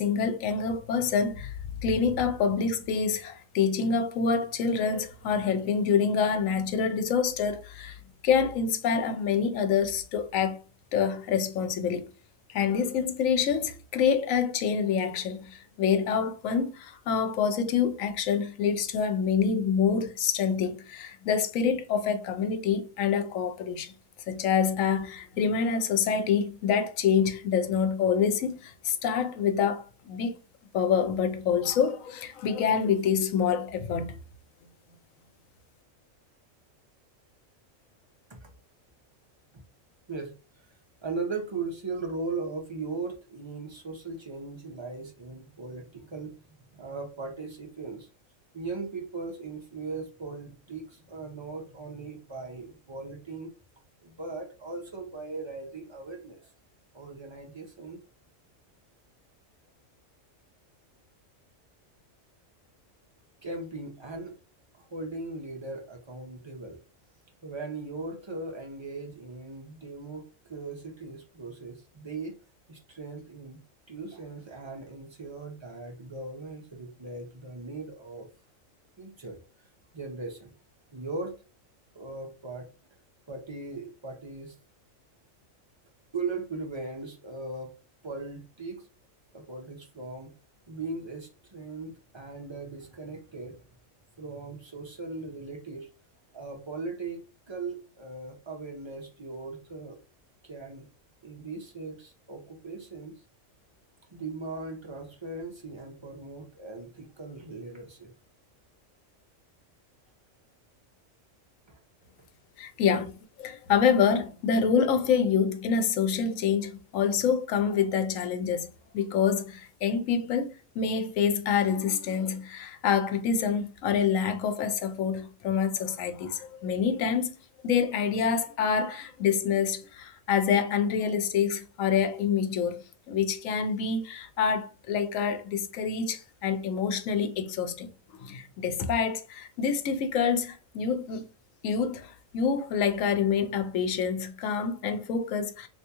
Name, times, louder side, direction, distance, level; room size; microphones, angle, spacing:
voice 1, 0.0-1.5 1.8-8.0 8.2-10.6 10.9-12.1 12.5-23.9 24.3-30.4 30.7-34.2 112.6-113.1 113.4-118.7 118.9-127.3 127.6-141.3 141.6-145.7, left 6 dB, 85° left, 1.0 m, -26 dB
voice 2, 40.1-40.7 41.0-48.1 48.5-53.5 54.0-56.5 56.9-58.0 63.4-64.3 64.8-66.8 67.4-72.4 72.7-73.6 73.9-78.3 79.0-79.4 79.9-80.5 80.9-81.4 82.0-82.7 83.3-84.6 86.1-87.7 88.0-88.8 89.3-90.3 90.7-93.6 94.2-95.9 96.3-100.0 100.4-100.9 101.2-103.2 104.1-108.1 111.7-111.8, right 3 dB, 30° right, 0.6 m, -38 dB
3.5 x 2.7 x 2.8 m
omnidirectional pair, 1.3 m